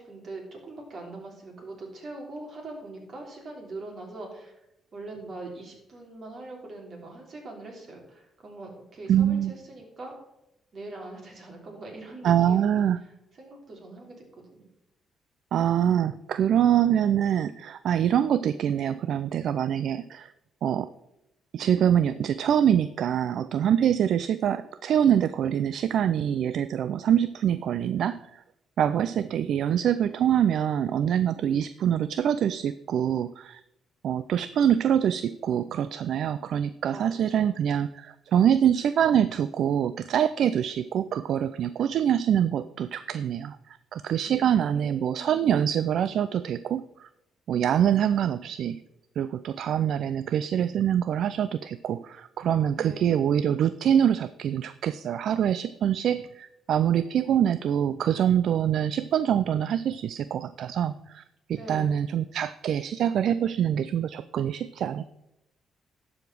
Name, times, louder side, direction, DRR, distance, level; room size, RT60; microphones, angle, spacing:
voice 1, 0.0-4.6 4.9-10.1 10.7-12.8 13.4-14.7 36.9-37.5 44.3-45.6 52.7-53.1 61.5-62.0, right 2 dB, 50° right, 0 dB, 3.3 m, -42 dB
voice 2, 9.1-9.5 12.2-13.0 15.5-20.3 20.6-20.9 21.5-28.4 28.8-33.6 34.0-47.1 47.5-48.8 49.2-61.2 61.5-65.1, right 9 dB, 70° right, 14 dB, 0.4 m, -25 dB
12.0 x 5.0 x 6.1 m, 0.87 s
cardioid pair, 90°, 0 cm